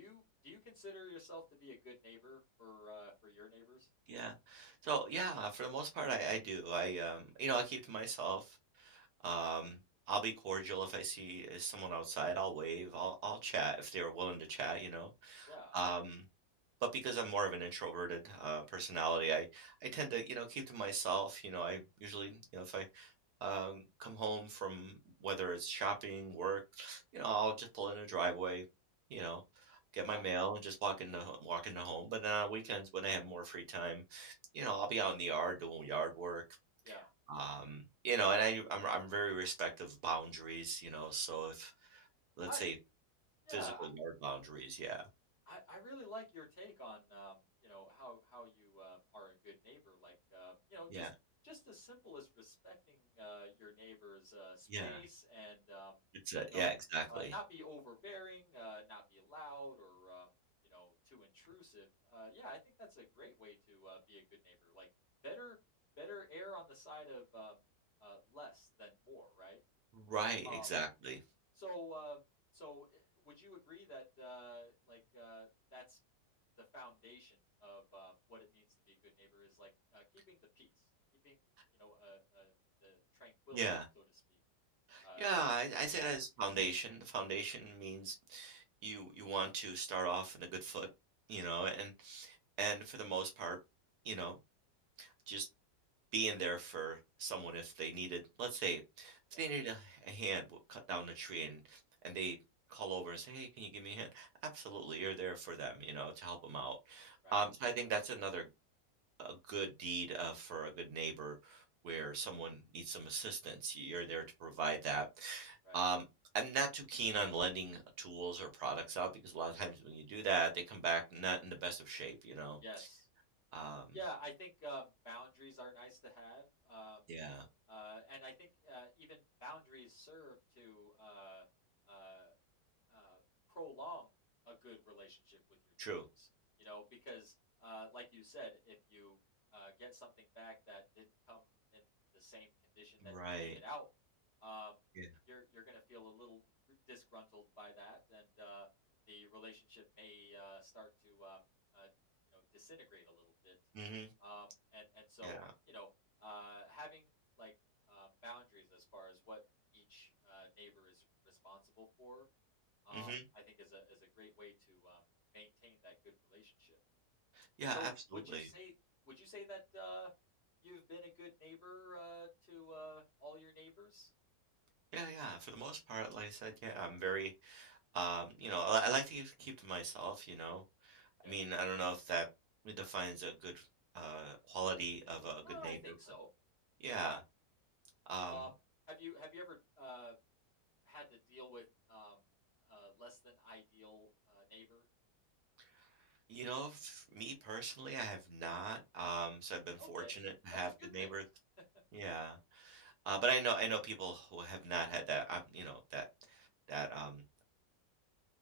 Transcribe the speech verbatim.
you do you consider yourself to be a good neighbor for uh, for your neighbors? Yeah. So yeah, for the most part, I, I do. I um, you know, I keep to myself. Um, I'll be cordial if I see uh, someone outside. I'll wave. I'll I'll chat if they're willing to chat. You know. Yeah. Um, but because I'm more of an introverted uh, personality, I I tend to you know keep to myself. You know, I usually you know if I um, come home from whether it's shopping, work, you know, I'll just pull in a driveway, you know, get my Yeah. mail and just walk into ho- walk into home. But then on weekends when I have more free time, you know, I'll be out in the yard doing yard work. Yeah. Um, you know, and I I'm I'm very respective of boundaries, you know. So if let's I say physical yeah. yard boundaries, yeah. I, I really like your take on um, you know how how you uh, are a good neighbor. Like uh, you know just Yeah. just as simple as respecting uh, your neighbor's uh, Yeah. space and um, It's a you yeah, know uh, exactly. not be overbearing, uh, not be loud or um, you know too intrusive. Uh, yeah, I think that's a great way to uh, be a good neighbor. Like better better err on the side of um, uh, less than more, right? Right, Um, exactly. so, uh, so eh, would you agree that uh, like uh, that's the foundation of um, what it means to be a good neighbor is like uh, keeping the peace, keeping you know uh, uh, the tranquility, Yeah. so to speak. Uh, Yeah, I, I say that as foundation. The foundation means you you want to start off in a good foot, you know, and and for the most part, you know, just being there for someone if they needed, let's say, if they yeah, needed a, a hand, we'll cut down a tree and and they call over and say, "Hey, can you give me a hand?" Absolutely, you're there for them, you know, to help them out. right. Um, so I think that's another a good deed uh, for a good neighbor where someone needs some assistance. You're there to provide that. Right. Um, I'm not too keen on lending tools or products out because a lot of times when you do that, they come back not in the best of shape, you know. Yes. Um, Yeah, I think um, boundaries are nice to have. Um, yeah, uh, and I think uh, even boundaries serve to uh, uh, uh, prolong a good relationship with your true. neighbors. You know, because uh, like you said, if you uh, get something back that didn't come in the same condition that you gave Right. it out, um, Yeah. you're you're gonna feel a little r- disgruntled by that, and uh, the relationship may uh, start to um, uh, you know disintegrate a little bit. Hmm. Um, and and so Yeah. you know uh, having like uh, boundaries as far as what each uh, neighbor is responsible for um, Hmm. I think is a is a great way to um, maintain that good relationship. Yeah, So, would you absolutely. say would you say that uh, you've been a good neighbor uh, to uh, all your neighbors? Yeah, yeah. For the most part, like I said, yeah, I'm very, um, you know, I, I like to keep keep to myself, you know. I Yeah. mean, I don't know if that defines a good uh quality of a good Oh, I neighbor, think but so. Yeah. yeah. Um, Um, have you have you ever uh, had to deal with um, a less than ideal uh, neighbor? you know, f me personally, I have not. Um, so I've been Okay, fortunate to that's a have good good thing. neighbors. Yeah. Uh, but I know I know people who have not had that, um, you know, that that um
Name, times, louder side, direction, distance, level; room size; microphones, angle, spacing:
voice 1, 0.0-3.9 15.5-15.7 30.1-30.2 36.8-37.1 42.5-42.7 43.5-43.9 45.5-51.1 51.4-56.0 56.5-56.7 57.1-60.3 60.7-64.9 65.2-65.6 66.0-67.6 68.0-69.6 70.4-70.7 71.5-72.2 72.5-76.0 76.7-77.4 77.6-80.8 81.2-81.4 81.8-82.5 82.8-83.7 85.0-85.3 85.9-86.1 99.3-99.5 107.2-107.4 115.6-115.8 122.6-123.1 123.9-127.0 127.7-131.5 131.9-132.3 132.9-133.2 133.5-134.1 134.4-135.4 135.8-136.3 136.6-137.3 137.6-139.2 139.5-141.4 141.7-141.8 142.1-142.5 142.8-143.1 143.4-143.9 144.4-144.8 145.3-146.4 146.9-148.7 149.1-151.4 151.7-151.9 152.3-153.5 154.2-155.4 155.7-155.9 156.2-157.1 157.4-157.5 157.9-159.4 159.7-162.2 162.8-165.0 165.3-166.8 167.7-168.7 169.1-170.1 170.6-174.1 181.2-181.4 185.4-186.3 187.0-187.2 188.3-188.5 188.9-190.1 190.9-191.6 191.9-192.2 192.6-194.8 199.8-200.1 200.5-201.1, equal, 45° left, 0.9 m, -52 dB
voice 2, 4.1-9.8 10.1-16.2 16.8-23.1 23.4-28.6 29.1-36.4 36.9-37.0 37.3-42.1 42.4-42.7 43.5-45.0 50.9-51.1 54.7-55.0 56.3-57.3 69.9-71.2 83.5-83.9 84.9-90.9 91.3-93.6 94.0-94.3 95.0-95.5 96.1-102.4 102.7-108.5 109.2-116.0 116.3-122.9 123.5-123.9 127.1-127.5 135.8-136.0 143.0-143.6 145.0-145.1 153.7-154.1 155.2-155.4 162.9-163.2 167.3-168.5 174.9-182.2 182.6-183.6 183.9-185.8 186.8-187.2 188.1-188.3 196.3-201.2 201.9-207.4, right 5 dB, 70° right, 1.1 m, -39 dB
3.0 x 2.0 x 2.3 m
omnidirectional pair, 1.9 m